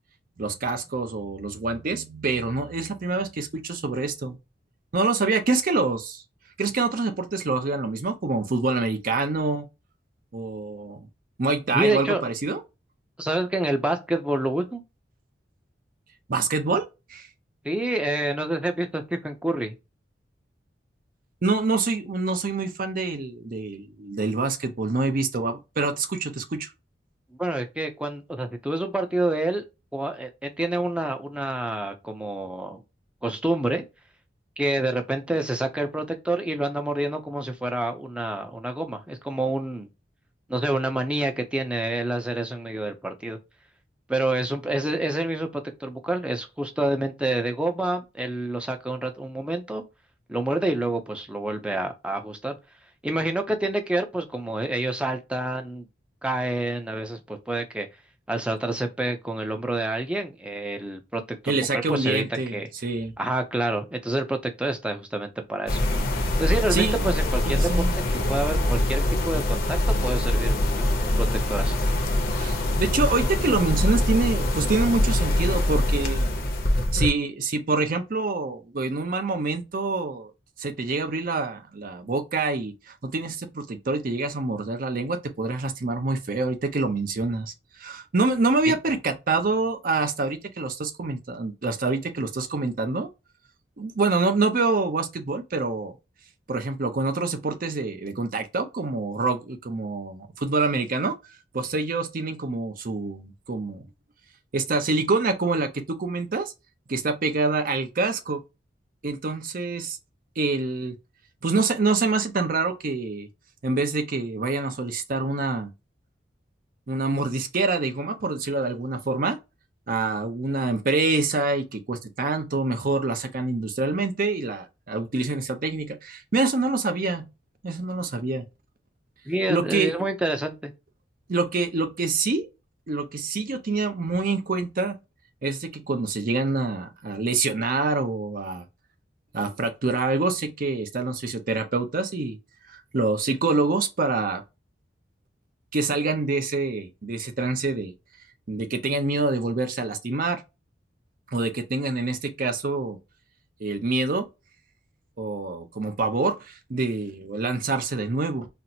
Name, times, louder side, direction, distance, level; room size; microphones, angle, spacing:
voice 1, 0.4-4.4 4.9-6.2 6.6-9.7 10.3-11.1 11.4-12.6 16.3-17.3 21.4-26.7 61.5-63.1 66.7-67.1 67.5-68.0 72.4-76.3 76.9-80.3 80.6-93.1 93.8-96.0 96.5-101.2 101.5-103.9 104.5-106.5 106.9-108.4 109.0-110.0 110.4-110.9 111.4-113.3 113.6-115.7 116.9-119.4 119.9-127.2 127.6-128.4 129.5-129.9 131.3-132.5 132.9-135.0 135.4-138.6 139.3-142.4 142.7-144.4 145.7-147.9 148.5-150.4 151.3-153.0 153.6-154.3 155.2-158.5, right 3 dB, 50° right, 0.6 m, -26 dB
voice 2, 11.7-12.2 13.2-14.8 17.6-19.7 27.4-29.6 29.9-32.8 33.2-33.8 34.6-39.9 40.5-43.4 44.1-49.8 50.3-52.5 53.0-55.9 56.2-57.9 58.3-62.7 63.2-65.8 66.4-67.7 68.0-71.8 88.7-88.8 129.3-130.7, right 1 dB, 5° right, 0.5 m, -28 dB
Soft City Park Ambience, 65.7-77.1, left 1 dB, 55° left, 0.8 m, -24 dB
4.2 x 2.0 x 2.6 m
head